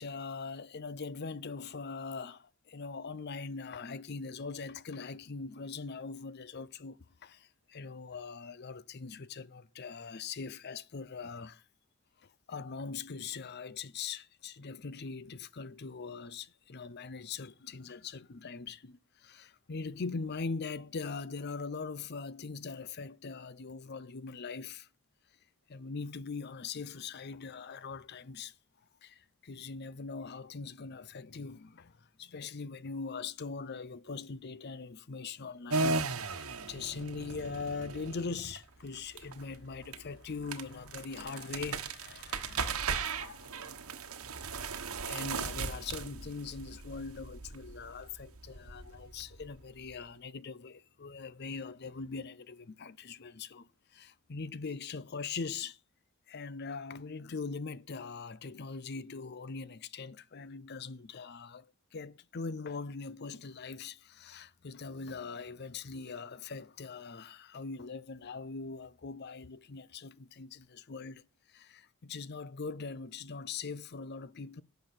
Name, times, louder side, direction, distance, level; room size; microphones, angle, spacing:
voice 1, 0.0-11.6 12.2-24.9 25.7-28.5 29.0-43.7 45.1-55.8 56.3-61.7 61.9-74.6, left 4 dB, 50° left, 0.6 m, -42 dB
sound 1, 35.7-49.9, right 4 dB, 85° right, 1.3 m, -37 dB
11.5 x 7.3 x 6.1 m
head